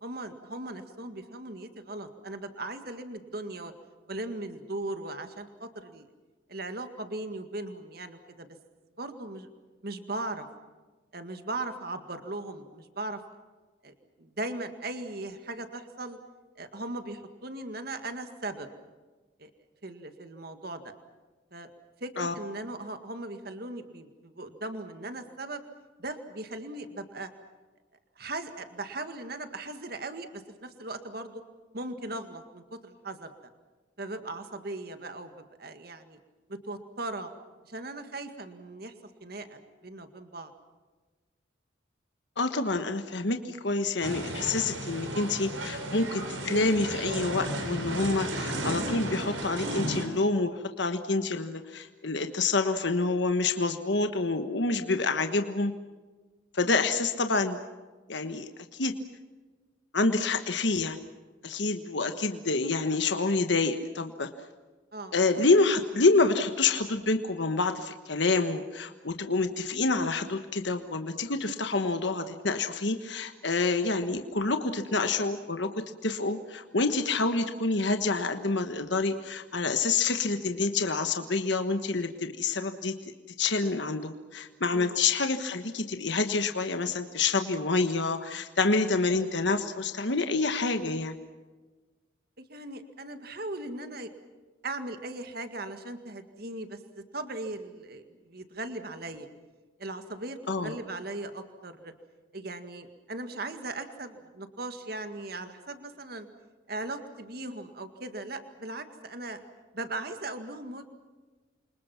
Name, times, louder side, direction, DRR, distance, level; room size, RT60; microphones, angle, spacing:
voice 1, 0.0-3.7 4.1-6.1 6.5-8.5 9.0-9.5 9.8-10.5 11.1-13.2 13.8-16.2 16.6-18.7 19.4-19.5 19.8-20.9 21.5-21.7 22.0-25.6 26.0-27.3 28.2-31.4 31.7-33.3 34.0-36.2 36.5-37.3 37.6-38.9 39.2-40.5 56.6-56.8 62.6-62.7 64.9-65.5 84.7-85.0 92.5-94.1 94.6-99.3 99.8-101.9 102.3-106.3 106.7-109.4 109.7-110.8, right 2 dB, 50° right, 8 dB, 2.0 m, -38 dB
voice 2, 42.4-55.7 56.5-57.6 58.1-58.9 59.9-61.0 61.4-64.3 65.1-82.9 83.4-91.2 100.5-100.7, left 3 dB, 65° left, 7 dB, 1.4 m, -27 dB
sound 1, 44.0-50.1, right 1 dB, 80° right, 5.0 m, -33 dB
29.5 x 26.0 x 5.9 m, 1.3 s
head